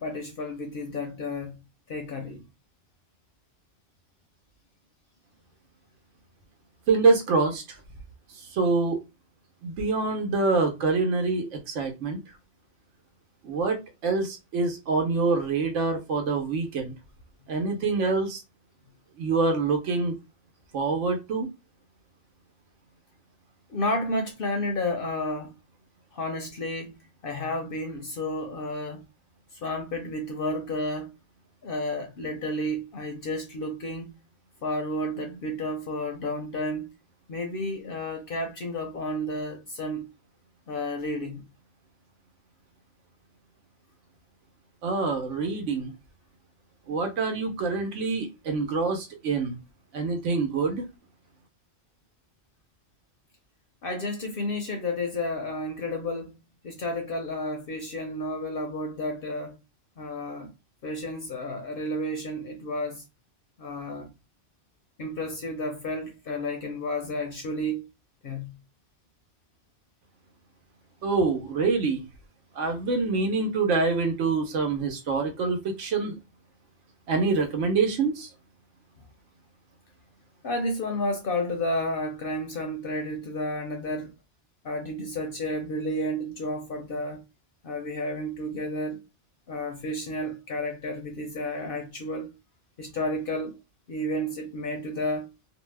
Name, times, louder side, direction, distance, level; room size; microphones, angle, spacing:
voice 1, 0.0-1.6 1.9-2.4 23.7-25.5 26.1-29.0 29.6-31.1 31.6-34.2 34.6-36.9 37.3-40.1 40.7-41.4 53.8-56.4 56.6-59.6 60.0-60.5 60.8-63.0 63.6-64.1 65.0-67.8 68.2-68.6 80.4-84.1 84.6-87.2 87.6-89.0 89.5-92.3 92.8-93.5 93.9-95.3, left 1 dB, 55° left, 0.7 m, -31 dB
voice 2, 6.9-7.8 8.3-9.0 9.6-12.4 13.4-16.9 17.5-18.4 19.2-20.1 20.7-21.5 44.8-45.9 46.9-49.6 49.9-50.8 71.0-72.1 72.5-76.2 77.1-78.3, right 4 dB, 80° right, 1.0 m, -26 dB
2.6 x 2.1 x 3.2 m
omnidirectional pair, 1.2 m